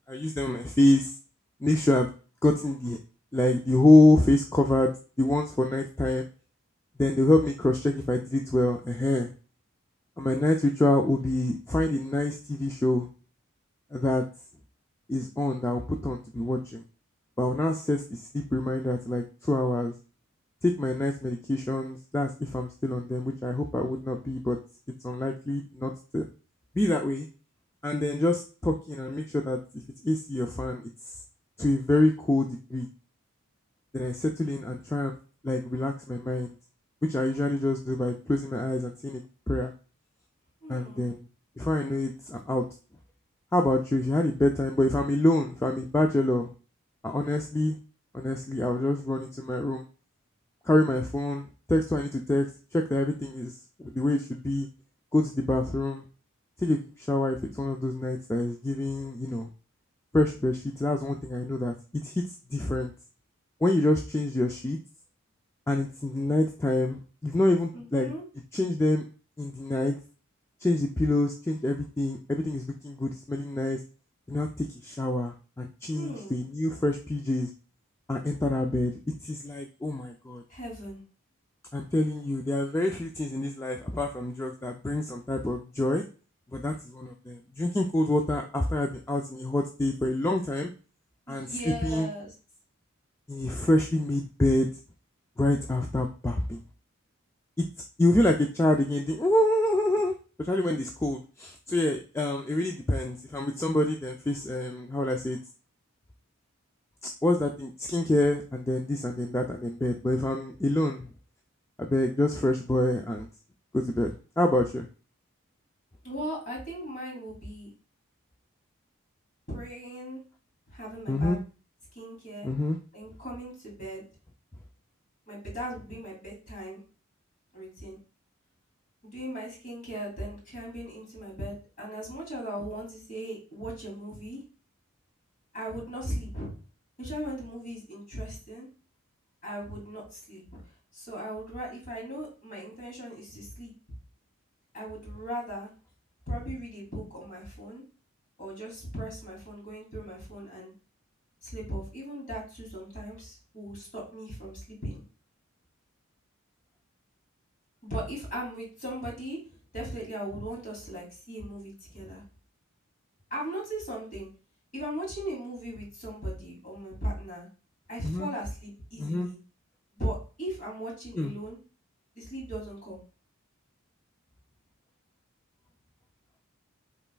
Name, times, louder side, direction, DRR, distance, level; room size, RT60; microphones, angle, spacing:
voice 1, 0.1-1.1 1.6-2.1 2.4-3.0 3.3-4.9 5.2-6.3 7.0-9.3 10.2-13.1 13.9-14.2 15.1-16.8 17.4-19.9 20.6-24.6 25.0-26.2 26.8-27.3 27.8-30.9 31.6-32.9 33.9-35.1 35.4-36.5 37.0-39.2 39.5-39.7 40.7-41.3 41.6-42.6 43.5-46.5 47.0-47.8 48.1-49.8 50.7-53.5 53.8-54.7 55.1-56.0 56.6-59.5 60.1-62.9 63.6-64.8 65.7-68.1 68.5-69.0 69.4-70.0 70.6-73.8 74.3-77.5 78.1-80.4 81.7-86.0 86.5-90.7 91.3-92.1 93.3-94.7 95.4-96.6 97.6-97.7 98.0-105.4 107.0-111.1 111.8-113.3 113.7-114.9 121.1-121.4 122.4-122.8 168.0-168.3 169.0-169.3 171.2-171.3, left 1 dB, 10° left, 2 dB, 0.3 m, -26 dB
voice 2, 40.6-41.1 67.7-68.2 75.9-76.3 80.5-81.0 91.3-92.3 116.0-117.7 119.5-120.2 120.7-121.4 121.9-122.5 122.9-124.0 125.3-126.8 127.5-128.0 129.0-134.4 135.5-136.5 137.0-138.7 139.4-140.6 140.9-143.7 144.7-145.7 146.3-147.8 148.4-150.7 151.4-155.0 157.8-159.4 159.7-162.2 163.3-164.3 164.7-167.5 167.9-169.4 169.9-171.6 172.2-173.0, equal, 40° left, -3 dB, 2.6 m, -38 dB
5.6 x 4.1 x 2.2 m, 0.36 s
head